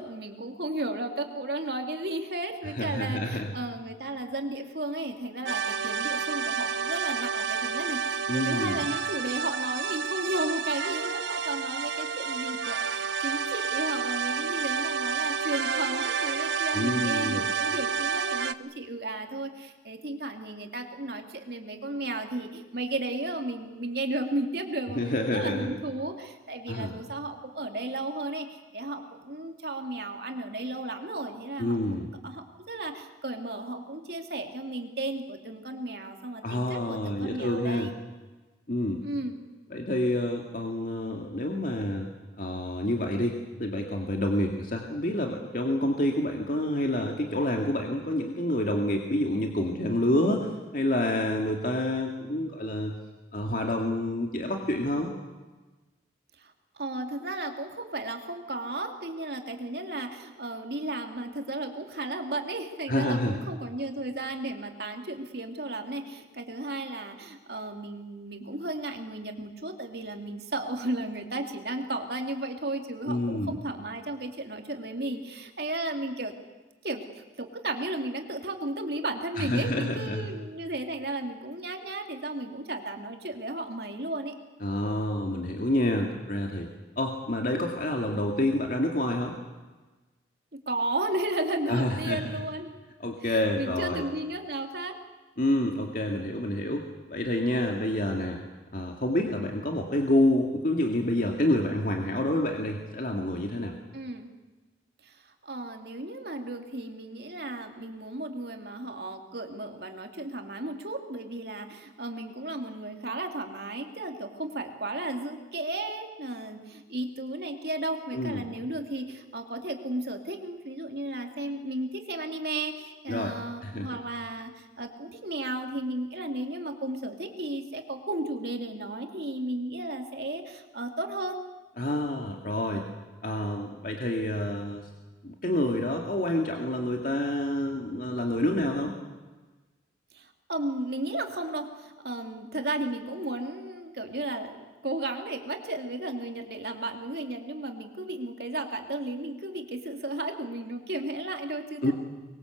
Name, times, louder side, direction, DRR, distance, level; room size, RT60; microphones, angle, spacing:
voice 1, 0.0-31.8 32.2-37.9 39.0-39.4 56.4-76.3 76.8-84.4 90.5-92.7 93.2-94.9 103.9-104.3 105.0-131.4 140.1-151.9, right 2 dB, 60° right, 4 dB, 2.8 m, -34 dB
voice 2, 2.8-3.5 8.3-8.8 16.7-17.4 24.9-25.7 26.7-27.0 31.6-32.1 36.4-37.9 38.7-39.0 39.7-42.1 42.4-53.0 53.3-55.1 62.9-63.4 73.1-73.5 79.4-80.3 84.6-86.7 87.0-89.3 91.7-92.2 93.0-94.0 95.4-98.4 98.7-103.8 118.1-118.5 123.1-123.3 123.6-123.9 131.8-132.9 133.2-134.9 135.2-139.0 151.8-151.9, left 1 dB, 50° left, 2 dB, 2.2 m, -28 dB
sound 1, 5.5-18.5, right 6 dB, 85° right, 0.9 m, -30 dB
25.0 x 22.0 x 8.1 m, 1.2 s
head